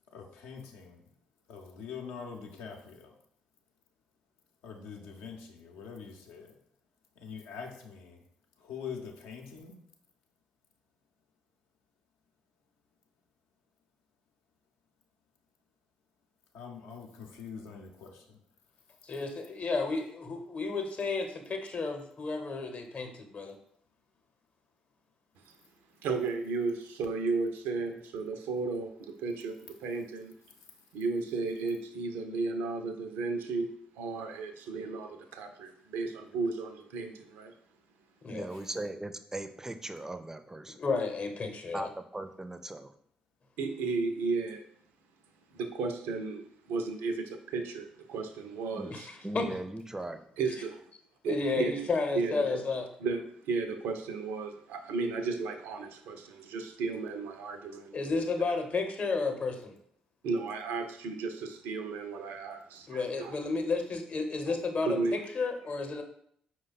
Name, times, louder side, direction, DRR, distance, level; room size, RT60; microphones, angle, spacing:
voice 1, 0.1-1.1 1.5-3.2 4.6-6.6 7.2-8.2 8.6-9.8 16.5-18.4 38.5-38.7, left 6 dB, 75° left, 2 dB, 0.6 m, -44 dB
voice 2, 19.0-23.5 38.2-38.5 40.7-41.9 48.9-49.5 51.3-52.9 57.9-59.7 62.9-66.0, left 3 dB, 45° left, 5 dB, 0.8 m, -32 dB
voice 3, 26.0-30.4 30.9-33.7 34.0-37.5 43.6-44.6 45.5-49.1 50.4-50.8 51.2-51.7 52.2-52.4 53.0-58.0 60.2-63.3 64.5-64.6 64.8-65.2, right 4 dB, 70° right, 6 dB, 0.5 m, -34 dB
voice 4, 38.3-40.8 41.7-42.9 48.7-49.0 49.2-50.2, right 1 dB, 15° right, 10 dB, 0.4 m, -39 dB
4.9 x 2.2 x 4.0 m, 0.67 s
hypercardioid pair, 45°, 4 cm